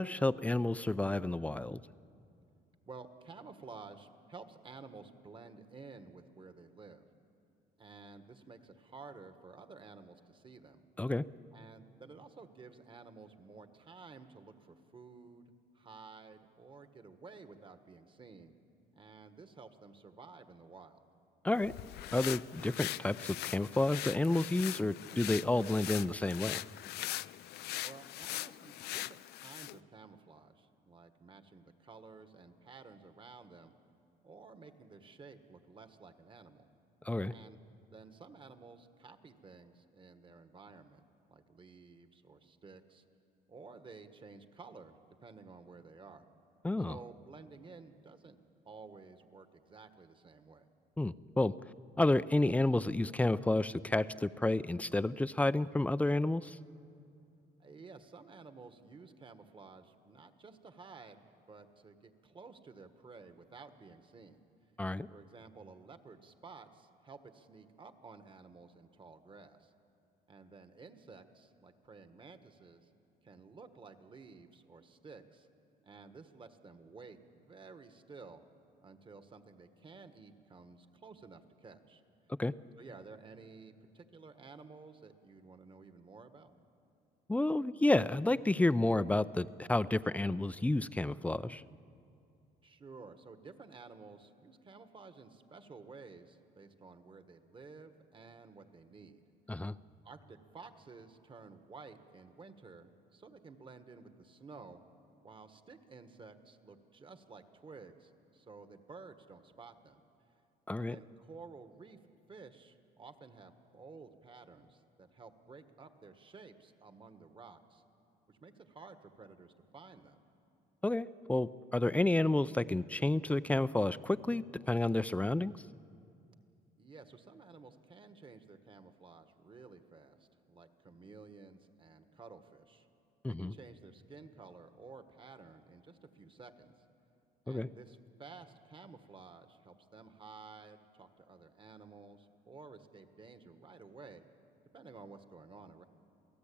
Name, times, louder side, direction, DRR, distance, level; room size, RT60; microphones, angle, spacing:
voice 1, 0.0-1.8 11.0-11.3 21.4-21.7 22.1-26.6 37.0-37.3 46.6-47.0 51.0-51.5 52.0-56.6 64.8-65.1 82.4-82.5 87.3-91.6 99.5-99.8 110.7-111.0 120.8-125.5 133.2-133.5 137.5-137.7, left 2 dB, 10° left, 15 dB, 0.5 m, -30 dB
voice 2, 2.8-7.0 7.8-10.8 11.5-18.5 18.9-21.0 27.8-33.7 34.2-36.7 37.3-37.6 37.9-41.0 41.3-43.0 43.5-46.3 46.8-48.4 48.6-50.6 57.6-64.4 65.1-69.7 70.3-72.9 73.2-75.5 75.8-78.4 78.8-82.0 82.8-86.5 92.6-99.2 100.0-104.8 105.2-110.0 110.8-112.0 112.3-117.8 118.3-120.2 126.8-132.9 133.3-136.7 137.4-144.2 144.7-145.8, right 4 dB, 30° right, 9 dB, 1.6 m, -53 dB
sound 1, 21.5-29.8, left 16 dB, 75° left, 0.5 m, -41 dB
28.0 x 18.0 x 8.7 m, 2.6 s
cardioid pair, 110°, 17 cm